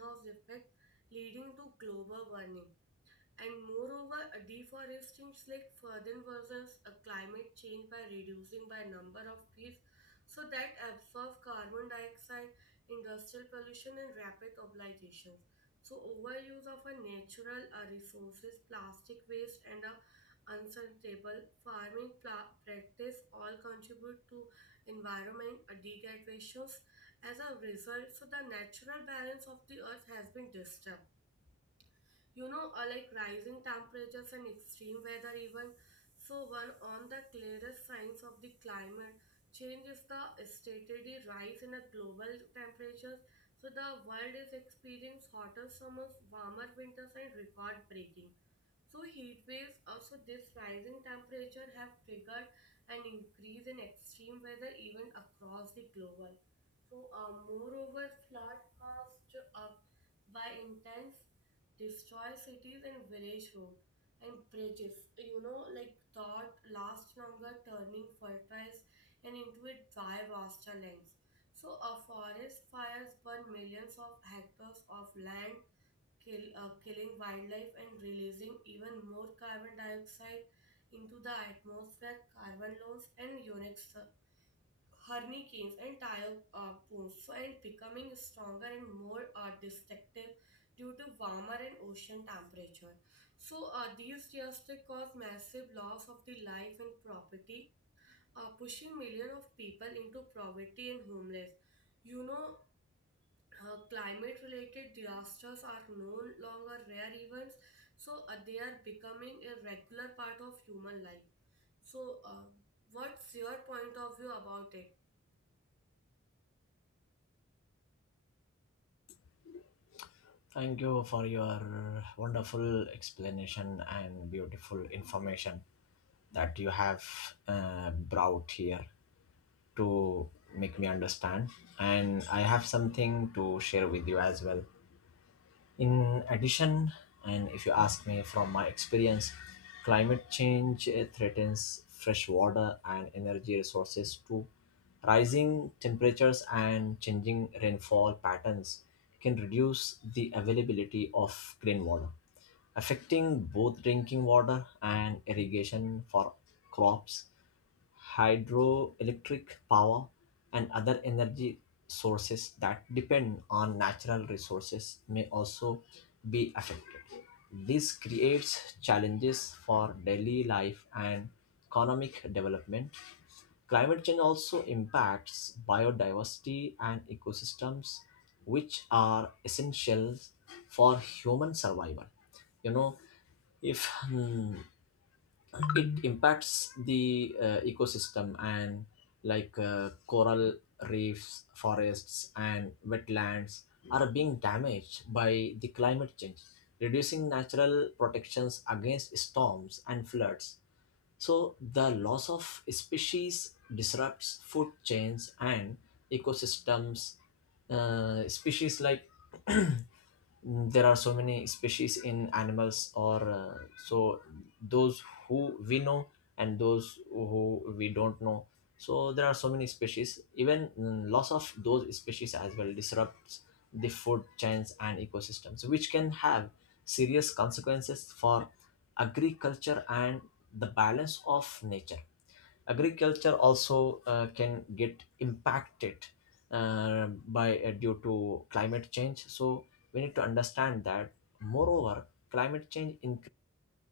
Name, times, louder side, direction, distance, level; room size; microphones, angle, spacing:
voice 1, 0.0-2.7 3.1-15.4 15.8-31.1 32.1-39.2 39.5-48.3 48.9-56.4 56.9-59.8 60.3-61.2 61.8-63.8 64.2-71.1 71.6-75.7 76.2-84.1 84.9-97.7 98.0-101.5 102.0-102.6 103.5-111.3 111.9-114.9, right 2 dB, 55° right, 2.8 m, -47 dB
voice 2, 120.5-125.6 126.3-128.9 129.8-134.7 135.8-144.5 145.0-148.8 149.2-152.1 152.8-156.3 156.7-157.2 158.0-160.1 160.5-161.6 161.9-171.3 171.7-173.2 173.7-178.0 178.5-182.1 182.6-183.0 183.6-184.7 185.5-188.9 189.2-196.3 196.8-200.5 201.2-205.8 206.1-207.1 207.7-209.0 209.5-209.8 210.4-216.1 216.4-218.4 218.8-223.4 223.7-226.5 226.9-228.5 229.0-232.0 232.7-235.9 236.5-239.6 239.9-241.1 241.4-242.0 242.3-243.3, left 7 dB, 80° left, 0.4 m, -32 dB
11.0 x 9.5 x 2.3 m
head